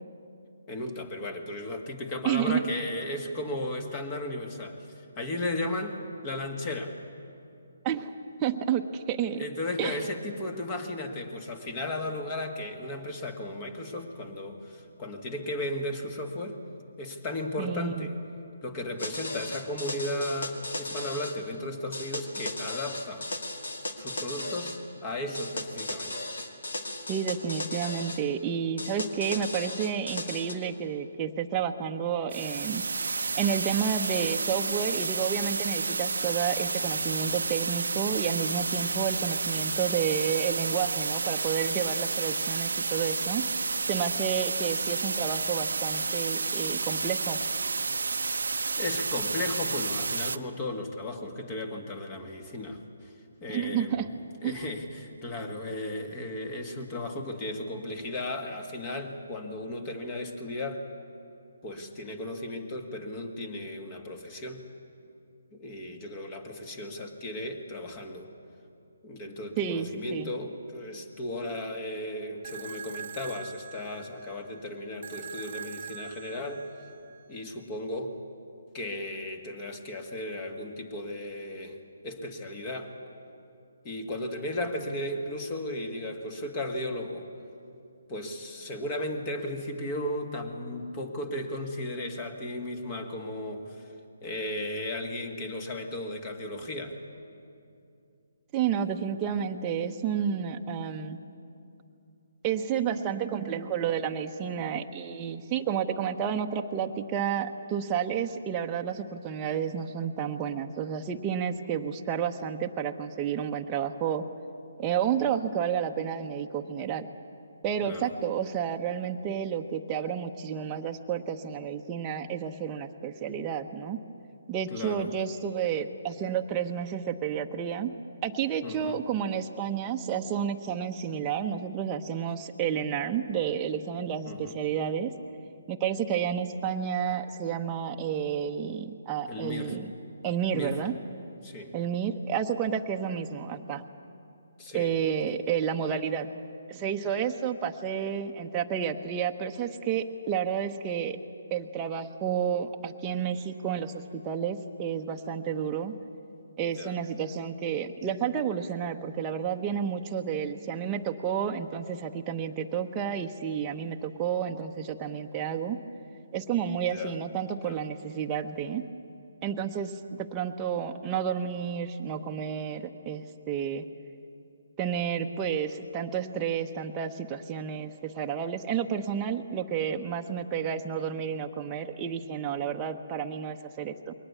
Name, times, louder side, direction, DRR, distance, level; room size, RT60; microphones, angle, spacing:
voice 1, 0.7-4.8 5.2-6.9 9.4-16.6 17.0-18.1 18.6-23.3 24.0-26.3 48.8-52.8 53.4-54.2 54.4-60.8 61.6-64.6 65.5-68.3 69.0-76.6 77.3-78.1 78.7-81.8 82.0-82.9 83.8-87.3 88.1-93.9 94.2-97.0 117.8-118.1 124.7-125.1 128.6-129.0 134.3-134.6 139.3-139.8 140.5-140.8 141.4-141.7 144.6-144.9 156.7-156.9 166.8-167.1 167.6-167.8, left 1 dB, 30° left, 5 dB, 2.1 m, -35 dB
voice 2, 2.2-2.6 7.8-8.1 8.4-9.4 9.8-10.0 17.6-18.1 27.1-32.8 33.3-47.4 53.5-54.1 54.4-54.5 69.6-70.3 98.5-101.2 102.4-114.3 114.8-117.1 117.6-124.0 124.5-127.9 128.2-135.1 135.7-139.9 140.2-140.9 141.7-143.8 144.7-146.3 146.7-151.2 151.5-155.9 156.6-165.8 166.3-168.8 169.4-173.8 174.8-184.1, right 8 dB, 20° right, 3 dB, 0.9 m, -30 dB
sound 1, 19.0-21.4 21.9-24.8 25.3-28.2 28.8-30.5, left 2 dB, 75° left, 2.3 m, -36 dB
sound 2, 32.3-50.4, right 4 dB, 70° right, 0.7 m, -30 dB
sound 3, 72.4-77.5, right 7 dB, 50° right, 1.0 m, -43 dB
22.0 x 18.5 x 8.5 m, 2.6 s
figure-of-eight pair, 145°, 0 cm